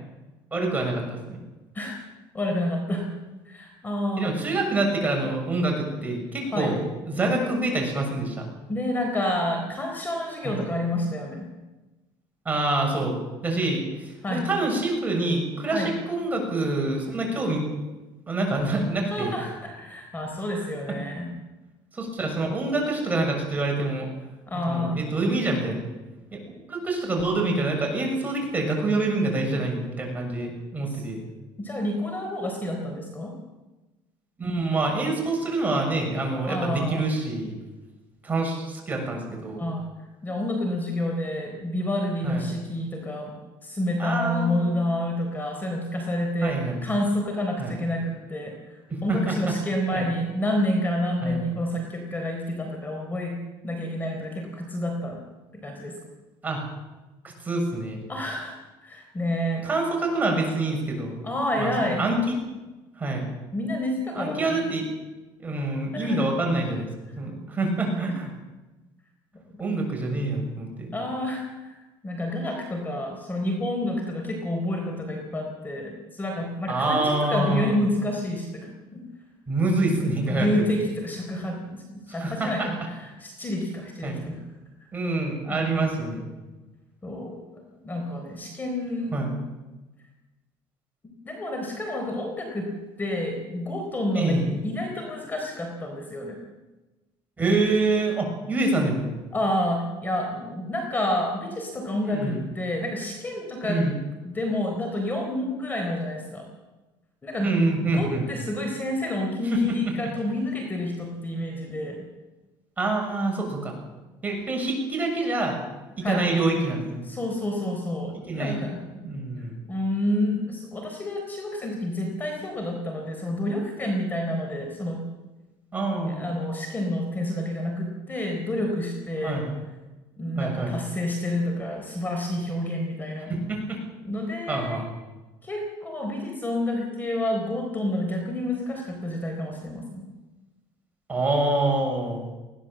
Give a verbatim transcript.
悪くはなかったですね。悪くなかった。あえ、でも中学になってからの音楽って結あ、はい。構座学増えたりしませんでした？で、なんか、鑑賞の授業とかありましたよね。ああ、そう。だし、僕多はい。分シンプルにクラはい。シック音楽そんな興味、あなんかななくて、あ、そうですよね。そしたらその音楽史とかなんかちょっと言われても、なんかもう、え、どうでもいいじゃんみたいな。え、音楽史とかどうでもいいから、なんか演奏できたり楽譜読めるんが大事じゃないみたいな感じで思ってて。じゃあ、リコーダーの方が好きだったんですか？うん、まあ演奏するのはね、あの、やっぱできるあし、楽し、好きだったんですけど、あ、あ、じゃあ音楽の授業でビバルディのはい。四季とか、スメタナのモルダーとか、そういうの聞かされて、はいはい。感想書かなくはい。ちゃいけなくって、音楽史の試験前に何年から何はい。年にこの作曲家が生きてたとかを覚えなきゃいけないのが結構苦痛だったって感じですか？あ、苦痛っすね。あ、ねえ。感想書くのは別にいいんですけど、ああ、まあその偉い。暗記はい。みんな寝てたか暗らかな。記はだって、うん、意味がわかんないじゃないですか。その音楽じゃねえやんと思って。ああ、なんか雅楽とか、その日本音楽とか結構覚えることがいっぱいあって、辛かった。なんか漢字とか微妙あに難しいしとか、ー、むずいっすね、画偶楽。的とか尺八、尺八じゃないか。七力か、七はい。力とか。うん、ありますよね。そう、なんかね、試験、はでもなんかしかもなんか音楽ってごトンい。えなのにえ。意外と難しかったんですよね。ええー、あ、ゆえさんでも。ああ、いや、なんか美術とか音楽っうん。て、なんか試験とかうん。でもだとよんぐらいなんじゃないですか。なんかうん、うん、うん、ごってすごい先生のお気に入りが飛び抜けてる人ってイメージで、ああ、そうかそうか。逆に筆記だけじゃいかないはい。領域なんですね。そうそうそうそう。いけない。だから、うん。うーん、私が中学生の時絶対評価だったので、その努力点みたいなので、その、ああの試験の点数だけじゃなくって、努力しあ、はい。て、なんかはいはい。達成してるとか、素晴らしい表現みたいなので、ああ、はあ。結構美術音楽系はごトンなの逆に難しかった時代かもしれません。ああ。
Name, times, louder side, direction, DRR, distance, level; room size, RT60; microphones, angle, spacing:
voice 1, 0.5-1.4 4.2-6.8 7.1-8.5 10.4-10.6 12.5-13.2 13.4-17.7 18.3-19.4 21.9-24.1 24.7-25.8 26.3-31.2 34.4-37.5 38.2-39.6 42.2-42.4 44.0-44.9 46.4-46.8 47.6-47.8 48.9-49.5 49.9-50.0 51.2-51.4 56.4-56.6 57.2-58.0 59.6-61.2 61.6-61.7 62.0-62.4 63.0-63.3 64.2-64.9 65.4-66.9 67.2-68.3 69.6-70.9 76.7-77.8 79.5-80.7 82.2-82.7 84.0-84.2 84.9-86.3 89.1-89.3 94.2-94.4 97.4-99.1 102.1-102.4 103.6-103.9 107.4-108.2 109.4-109.8 112.8-113.8 114.2-115.6 116.0-117.0 118.3-118.6 119.0-119.6 125.7-126.2 129.2-129.6 130.4-130.7 133.3-133.8 134.5-134.8 141.1-142.2, right 2 dB, 20° right, 1 dB, 7.1 m, -26 dB
voice 2, 2.3-3.1 3.5-4.3 6.5-6.8 8.7-11.5 14.2-14.5 15.7-15.9 19.1-21.3 24.5-25.0 30.8-31.0 31.6-33.3 36.5-37.1 39.6-39.8 40.2-43.4 43.6-53.4 53.6-55.2 55.5-56.0 58.1-58.6 58.8-59.6 61.2-62.1 63.5-64.6 65.9-66.2 68.0-68.1 69.5-69.6 70.9-71.7 72.0-79.0 79.9-84.4 85.5-85.7 87.0-89.4 91.2-92.7 93.0-96.4 99.3-103.8 104.2-106.4 107.2-107.5 107.8-112.1 116.0-116.3 117.0-118.8 119.7-125.1 126.1-129.4 130.2-133.4 134.0-134.8 135.4-140.1, left 1 dB, 20° left, 3 dB, 4.0 m, -29 dB
21.0 x 17.0 x 7.6 m, 1.1 s
cardioid pair, 125°, 9 cm